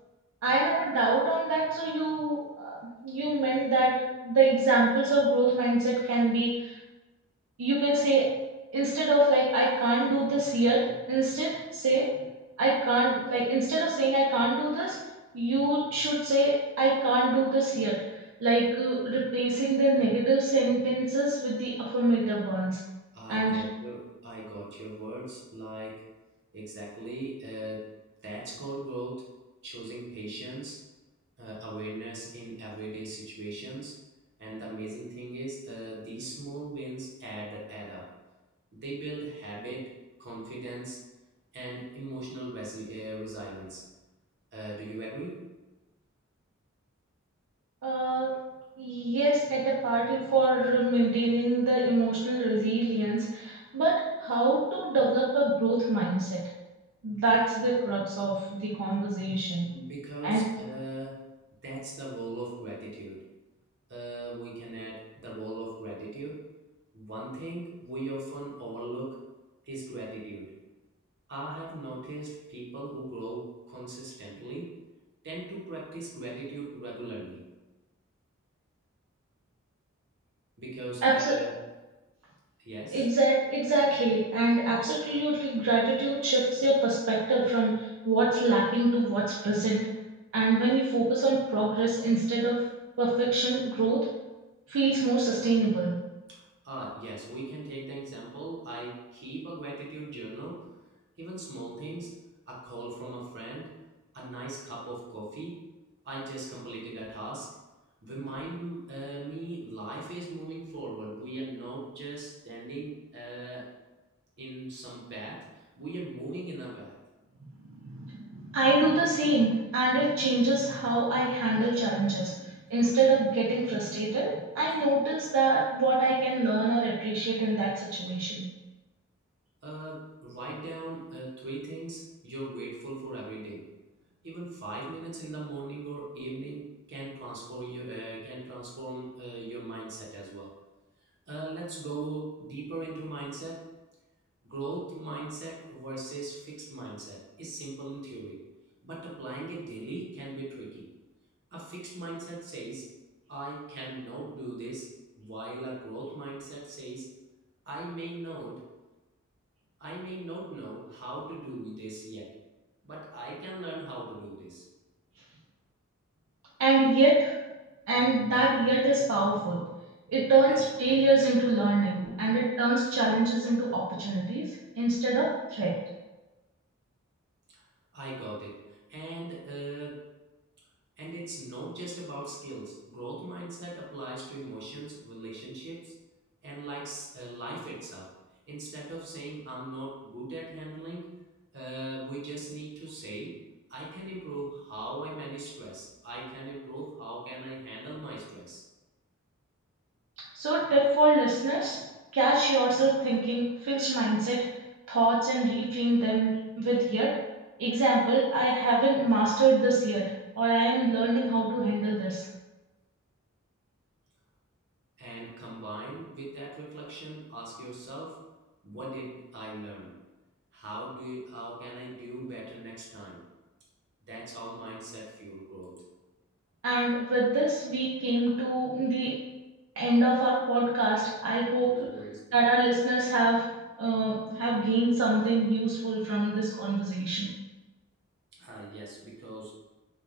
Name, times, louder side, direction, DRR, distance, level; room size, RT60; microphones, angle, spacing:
voice 1, 0.4-2.8 3.0-3.9 4.2-6.8 7.6-8.2 8.7-12.1 12.6-15.0 15.3-22.8 23.3-23.6 47.8-48.3 48.8-53.9 54.2-56.4 57.0-59.7 60.2-60.4 81.0-81.3 82.9-89.8 90.3-92.7 93.0-94.0 94.7-95.9 117.8-128.4 166.6-167.3 167.9-169.6 170.1-175.8 200.3-201.8 202.1-204.4 204.9-207.1 207.6-210.0 210.4-212.3 226.6-229.1 229.8-231.9 232.3-233.5 233.8-237.3, right 2 dB, 80° right, -4 dB, 0.4 m, -25 dB
voice 2, 23.1-26.0 26.5-27.8 28.2-29.2 29.6-30.8 31.4-33.9 34.4-38.1 38.7-39.9 40.2-41.0 41.5-43.8 44.5-45.4 59.7-61.2 61.6-63.3 63.9-66.4 66.9-69.2 69.6-70.5 71.3-74.7 75.2-77.4 80.6-81.5 82.6-83.1 96.3-100.7 101.2-102.1 102.5-103.7 104.1-105.6 106.0-107.5 108.0-113.7 114.4-117.0 129.6-133.6 134.2-140.5 141.3-143.7 144.4-148.4 148.8-150.9 151.5-152.9 153.3-154.9 155.2-157.1 157.7-158.6 159.8-162.3 162.8-164.7 170.5-171.0 172.0-172.4 177.5-177.6 177.9-180.1 181.0-185.9 186.4-188.1 188.5-191.1 191.5-193.4 193.7-198.6 215.0-218.2 218.6-219.9 220.5-223.2 224.1-225.8 231.7-232.2 238.4-239.6, right 2 dB, 55° right, -4 dB, 0.8 m, -40 dB
3.1 x 2.2 x 2.5 m, 1.1 s
head